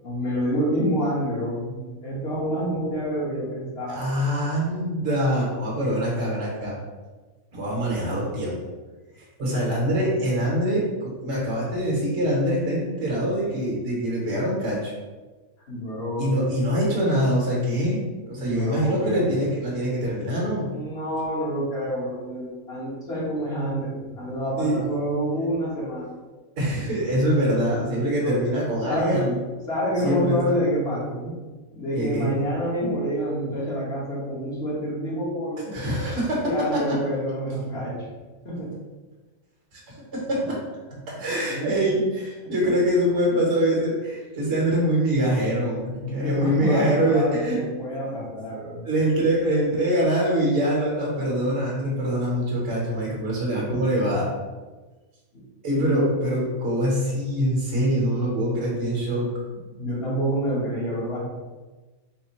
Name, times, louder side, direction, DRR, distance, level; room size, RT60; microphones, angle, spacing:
voice 1, 0.0-4.0 15.7-16.6 18.4-19.2 20.7-26.1 28.2-28.4 28.9-29.3 29.7-31.3 31.7-35.8 36.4-38.1 38.4-38.7 40.9-41.8 42.4-42.7 45.9-48.8 53.7-53.8 55.3-55.4 55.8-56.1 59.8-61.3, equal, 45° left, -7 dB, 1.5 m, -28 dB
voice 2, 3.9-6.8 7.5-8.5 9.1-10.8 11.2-14.9 16.2-20.7 24.6-24.8 26.6-29.4 30.0-30.5 31.9-32.3 35.7-36.4 36.7-37.0 39.7-39.8 40.1-40.6 41.1-47.6 48.1-48.2 48.8-54.3 55.6-59.3, equal, 55° right, -4 dB, 1.4 m, -24 dB
4.2 x 2.2 x 4.2 m, 1.2 s
omnidirectional pair, 1.5 m